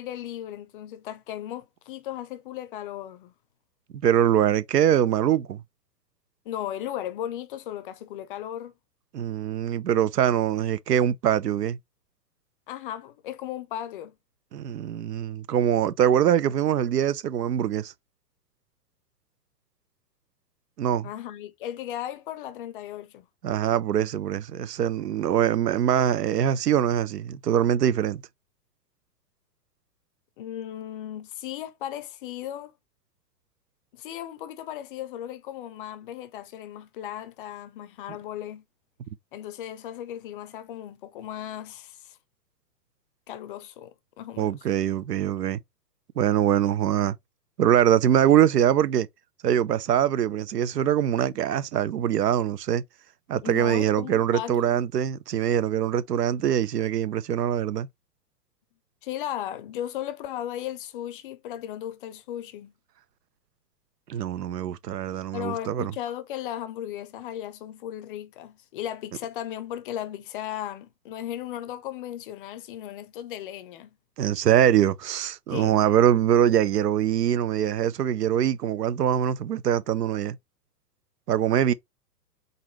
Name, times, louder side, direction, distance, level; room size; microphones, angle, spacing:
voice 1, 0.0-3.3 6.5-8.7 12.7-14.1 21.0-23.3 30.4-32.7 33.9-38.6 39.3-42.2 43.3-44.6 53.4-54.8 59.0-62.7 65.3-73.9 75.5-75.9, left 11 dB, 35° left, 0.6 m, -36 dB
voice 2, 3.9-5.6 9.1-11.8 14.5-17.9 20.8-21.1 23.4-28.2 44.4-45.6 46.2-47.2 47.6-49.1 49.4-52.8 53.3-57.9 64.1-65.9 74.2-80.4 81.3-81.7, right 10 dB, 70° right, 0.8 m, -23 dB
4.1 x 3.9 x 3.1 m
hypercardioid pair, 125°, 49 cm